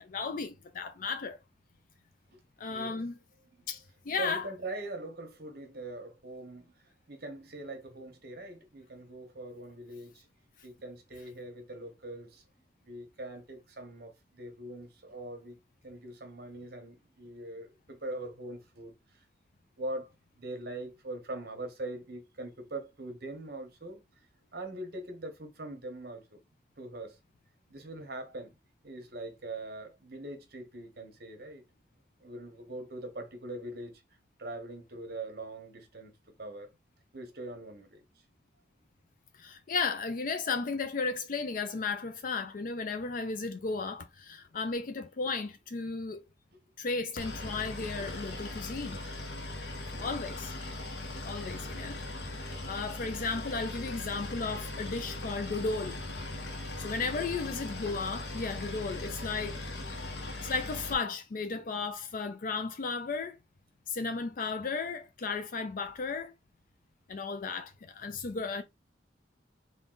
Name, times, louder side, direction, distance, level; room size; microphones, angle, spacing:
voice 1, 0.0-1.4 2.6-3.1 3.7-4.5 39.4-46.2 46.8-49.0 50.0-50.5 51.2-52.0 52.3-56.0 56.8-59.6 60.4-63.4 63.9-66.3 67.1-68.6, left 4 dB, 50° left, 0.5 m, -34 dB
voice 2, 2.7-3.1 4.2-6.7 7.1-10.3 10.6-12.4 12.8-15.6 15.8-19.2 19.8-20.1 20.4-24.0 24.5-26.4 26.8-27.2 27.7-28.6 28.8-31.6 32.2-34.0 34.4-36.1 36.4-36.7 37.1-38.0 49.9-50.2 57.0-57.3, right 2 dB, 60° right, 1.2 m, -42 dB
Boat Water vehicle, 47.2-60.9, left 2 dB, 75° left, 1.0 m, -39 dB
3.7 x 2.3 x 3.8 m
head